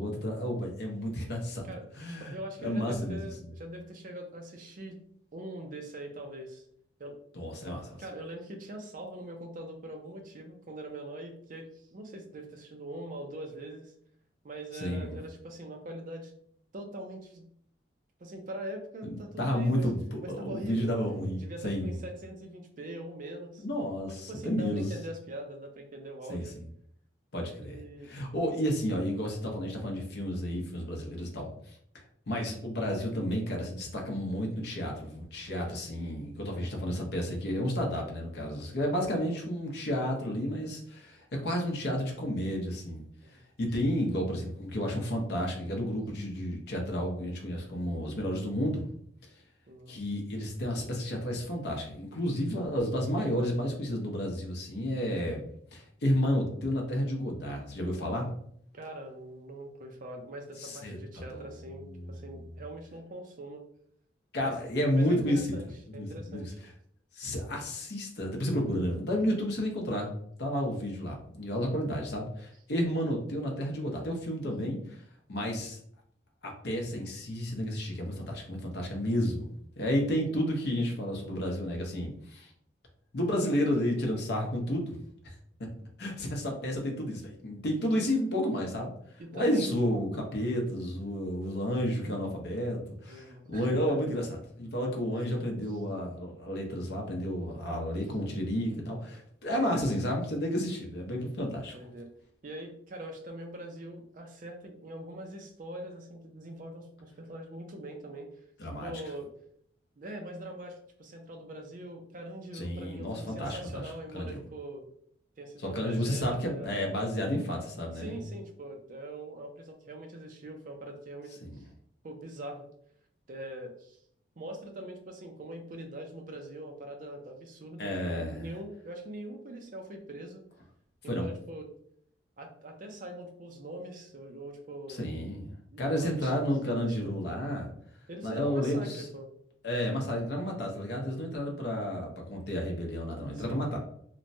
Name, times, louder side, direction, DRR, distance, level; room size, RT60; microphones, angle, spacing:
voice 1, 0.0-2.3 2.6-3.2 7.3-8.0 14.8-15.1 19.0-22.0 23.6-24.9 26.3-26.4 27.3-31.8 32.3-43.0 43.6-48.9 49.9-58.3 60.6-62.2 64.3-65.6 65.9-66.5 67.2-70.1 70.4-75.0 75.3-75.8 76.4-79.5 79.8-82.5 83.1-85.3 86.0-88.9 89.3-101.8 108.6-108.9 112.5-113.8 114.1-114.4 115.6-118.2 121.4-121.6 127.8-128.4 131.1-131.3 135.0-135.5 135.8-137.7 138.2-139.1 139.6-143.8, equal, 60° left, 0 dB, 0.7 m, -31 dB
voice 2, 1.6-5.0 5.3-6.6 7.0-7.2 8.0-13.9 14.4-16.3 16.7-17.4 18.2-19.9 20.2-21.0 21.3-23.6 24.1-26.5 27.6-28.1 43.2-43.4 49.7-50.0 58.7-63.6 64.4-64.5 64.9-65.7 65.9-66.6 71.8-72.1 88.0-88.1 89.2-89.8 93.1-94.0 95.2-95.3 95.7-95.8 99.5-99.9 101.7-102.1 102.4-108.3 108.8-109.3 110.0-114.8 115.4-116.7 117.9-121.7 122.0-122.7 123.3-124.0 124.4-130.4 131.0-131.7 132.4-135.1 135.7-137.3 138.1-139.3 143.3-143.6, right 1 dB, 45° right, 3 dB, 0.5 m, -43 dB
3.0 x 2.1 x 2.6 m, 0.66 s
head